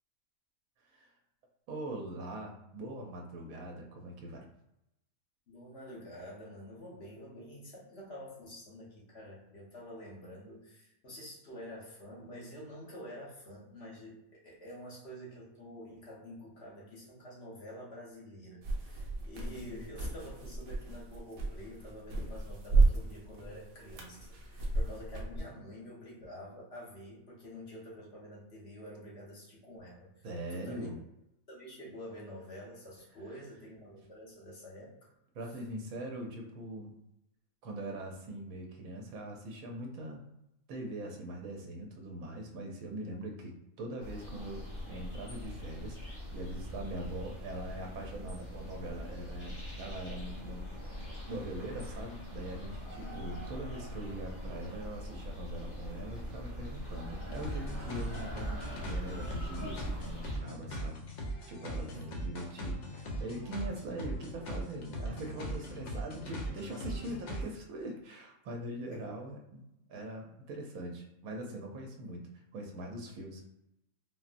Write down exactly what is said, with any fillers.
Olá, boa madrugada, como é que vai? Boa madrugada, mano. Eu vou bem, vou bem. E sabe o que eu tava fuçando aqui, cara? Eu tava lembrando, não sei se tu era fã, mas eu não que eu era fã, mas é é umas coisas que eu tô enca- encucado aqui, são com as novelas brasileiras. E eu tava fuçando aqui na Globoplay, eu tava vendo umas novelas que eu via quando eu era criança. Por causa que a minha mãe me obrigava a ver, porque não tinha outra coisa pra ver na T V e eu era obrigado a assistir com ela. Tu também, Sério? também chegou a ver novela, essas coisas? Tem uma lembrança dessa época? Pra ser sincero, tipo, quando eu era assim, meio criança, eu assistia muita T V, assim, mais desenho e tudo mais, mas eu me lembro que toda vez quando eu entrava de férias, ia visitar minha avó, ela é apaixonada por novela, ela, é- ela era muito no- noveleira, sabe? Daí a gente, tipo, toda vez que eu ia pra ela, eu assistia a novela com ela e ficava perguntando. É o jeito que eu me perguntinha, né? Eu fingia que comunicava, sabe? Tipo, ela muito divertida. Daí, quem é essa daí? O que tá fazendo? Ela fica muito estressada, tipo, deixa eu assistir, eu também quero assistir. Mas no geral, era interessante. Mas assim, eu não conheço muito. Conheço mais dos filmes.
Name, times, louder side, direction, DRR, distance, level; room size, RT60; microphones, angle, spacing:
voice 1, 1.7-4.5 19.5-19.9 24.9-25.0 30.2-31.0 35.3-36.9 37.6-40.2 40.7-61.0 61.5-69.6 69.9-72.3 72.5-73.5, right 1 dB, 90° right, 1 dB, 1.0 m, -42 dB
voice 2, 5.5-24.2 24.4-30.9 31.5-35.1 53.0-53.4 61.8-62.3 63.7-64.0 68.7-69.1 72.1-72.2, equal, 50° left, -5 dB, 1.1 m, -48 dB
sound 1, 18.6-25.4, right 3 dB, 65° right, 0.9 m, -32 dB
sound 2, 44.0-60.4, equal, 25° left, 1.1 m, -42 dB
sound 3, 57.3-67.4, right 1 dB, 85° left, 0.4 m, -39 dB
3.7 x 2.1 x 2.5 m, 0.85 s
omnidirectional pair, 1.5 m